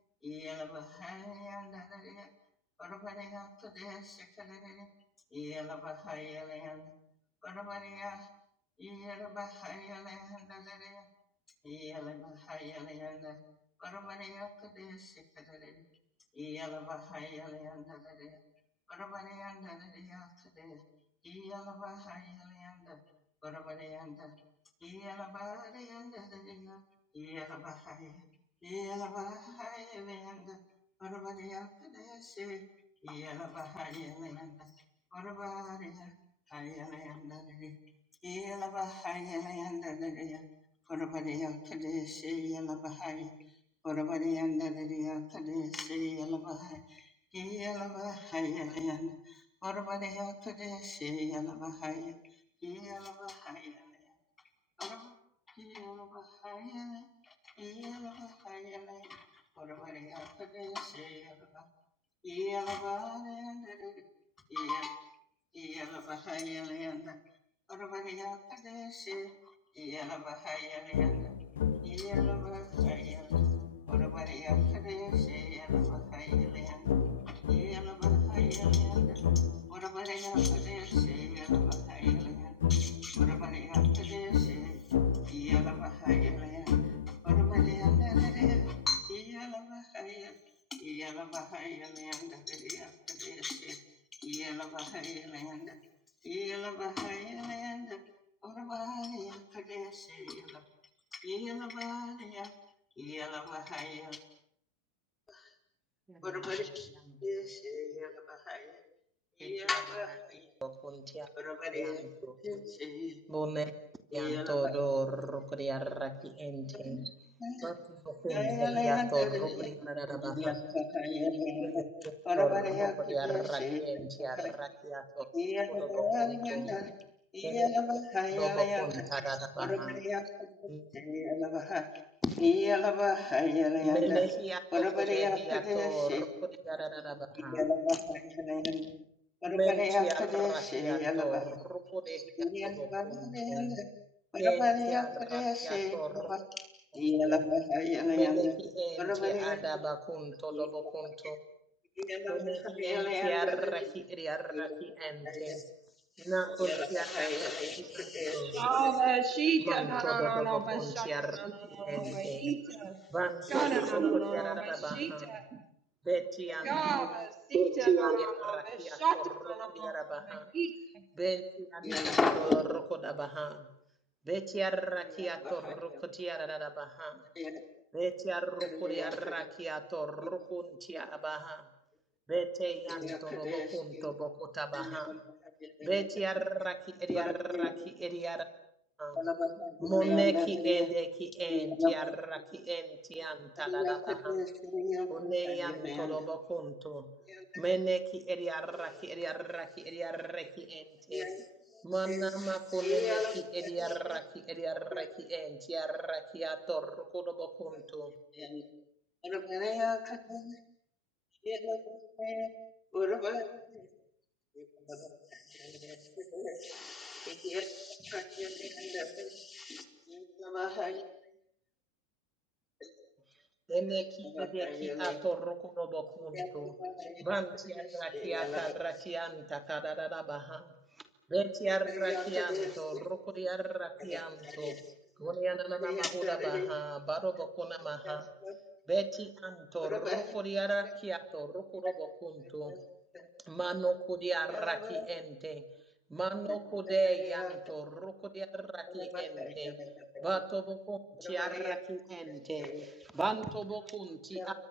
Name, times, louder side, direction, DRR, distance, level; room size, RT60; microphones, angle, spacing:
voice 1, 0.2-2.3 2.8-4.9 5.3-6.9 7.4-8.3 8.8-11.1 11.6-13.4 13.8-15.8 16.3-18.4 18.9-20.8 21.2-23.0 23.4-24.3 24.8-26.8 27.1-28.2 28.6-30.6 31.0-32.6 33.0-34.7 35.1-36.1 36.5-37.8 38.2-40.4 40.9-43.3 43.8-52.1 52.6-53.9 54.8-55.1 55.5-59.3 59.6-61.7 62.2-63.9 64.5-65.1 65.5-67.2 67.7-69.3 69.7-71.4 71.8-73.3 73.9-76.9 77.3-79.4 79.7-84.8 85.2-86.8 87.1-90.3 90.7-93.8 94.2-95.8 96.2-98.0 98.4-100.6 101.1-102.5 103.0-104.2 105.3-105.5 106.2-106.9 107.2-108.8 109.4-110.5 111.4-112.0 112.4-113.2 114.1-114.7 116.7-116.9 117.4-117.7 118.3-119.7 120.2-121.8 122.2-124.5 125.3-126.9 127.3-128.9 129.6-131.9 132.2-134.2 134.7-136.2 137.4-138.9 139.4-141.4 142.4-143.9 144.3-146.6 146.9-148.6 149.0-149.7 150.5-150.9 152.0-153.9 154.5-154.8 155.2-155.6 156.2-156.3 156.6-158.9 162.0-162.3 163.4-163.7 166.5-166.6 166.9-167.2 171.8-172.6 175.1-176.0 177.3-177.6 178.6-179.4 180.2-180.3 180.9-181.1 182.9-184.1 184.7-185.2 185.6-186.0 187.1-187.7 189.2-190.9 191.5-191.9 193.7-196.3 197.3-197.6 198.7-199.0 201.1-201.4 201.7-204.2 204.9-205.0 208.3-208.6 209.2-210.6 211.4-212.5 212.9-213.9 214.5-221.0 222.8-222.9 224.3-225.2 226.3-226.5 226.8-227.3 227.8-228.7 231.8-233.0 234.0-234.8 235.8-236.7 238.0-238.5 239.8-240.3 240.8-241.0 241.8-241.9 242.6-242.8 243.1-243.3 244.5-245.1 246.5-246.6 246.8-247.5 248.9-250.2 251.2-251.8 252.3-252.8 254.3-254.5, left 3 dB, 15° left, 6 dB, 5.0 m, -38 dB
sound 1, 70.9-79.7 80.3-89.0, left 8 dB, 80° left, 2.2 m, -30 dB
voice 2, 106.1-106.4 107.1-107.2 109.4-109.5 110.6-111.3 111.7-112.4 113.3-113.7 114.1-117.1 117.6-120.5 121.6-121.8 122.4-125.3 125.8-126.7 127.4-127.7 128.3-130.0 130.7-130.8 133.8-136.3 136.6-137.6 139.5-140.1 140.5-142.3 142.6-143.7 144.4-144.6 144.9-146.3 147.2-147.4 148.1-148.5 148.7-151.4 152.3-155.6 156.2-157.5 157.8-158.6 159.6-161.4 161.8-162.5 163.1-165.4 166.0-166.8 167.8-167.9 168.4-169.2 169.7-170.5 171.1-172.0 172.4-172.6 173.0-173.7 174.2-177.2 177.9-181.7 182.3-185.1 185.8-187.3 187.6-187.7 188.0-188.5 189.0-189.2 189.8-194.3 195.1-197.1 197.5-201.2 201.8-208.1 223.7-226.7 227.2-230.8 231.3-234.8 235.2-238.3 238.9-242.8 243.5-245.7 246.1-249.7 250.2-251.0 251.3-254.5, right 3 dB, 10° right, 8 dB, 3.1 m, -36 dB
voice 3, 158.4-161.1 161.4-163.0 163.5-165.6 166.6-169.2 169.4-169.9 170.3-171.0, right 6 dB, 30° right, 7 dB, 3.3 m, -32 dB
29.5 x 25.5 x 7.2 m, 0.69 s
hypercardioid pair, 100°, 0 cm